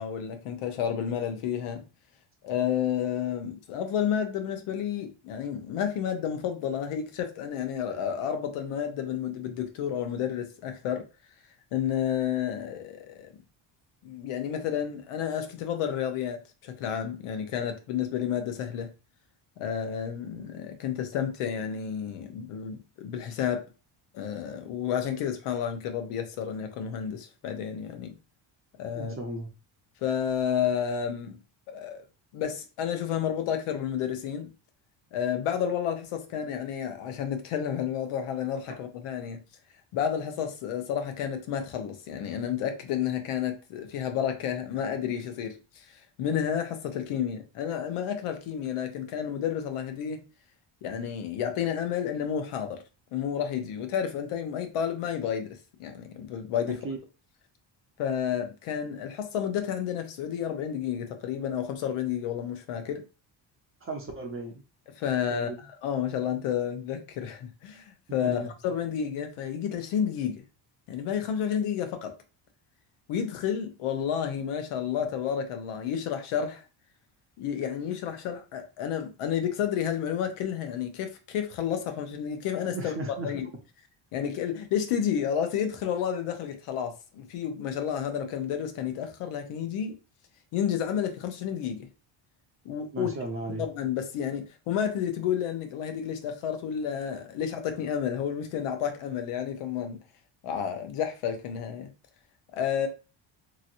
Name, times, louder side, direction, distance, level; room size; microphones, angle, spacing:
voice 1, 0.0-1.8 2.4-11.0 11.7-13.3 14.0-18.9 19.6-23.6 24.1-28.1 28.8-29.1 30.0-31.4 31.7-32.0 32.3-34.5 35.1-39.4 39.9-50.2 50.8-52.8 53.1-56.8 58.0-63.0 65.0-65.5 65.8-70.4 70.9-72.1 73.1-76.6 77.4-82.9 83.2-83.5 84.1-89.9 90.5-91.9 92.6-93.1 93.6-100.0 100.4-101.9 102.5-102.9, left 8 dB, 85° left, 0.9 m, -31 dB
voice 2, 28.9-29.5 56.8-57.0 63.8-64.5 65.3-65.6 66.1-66.2 68.2-68.5 82.7-83.3 92.9-93.7, right 2 dB, 25° right, 0.7 m, -35 dB
3.0 x 2.8 x 2.5 m
cardioid pair, 120°, 49 cm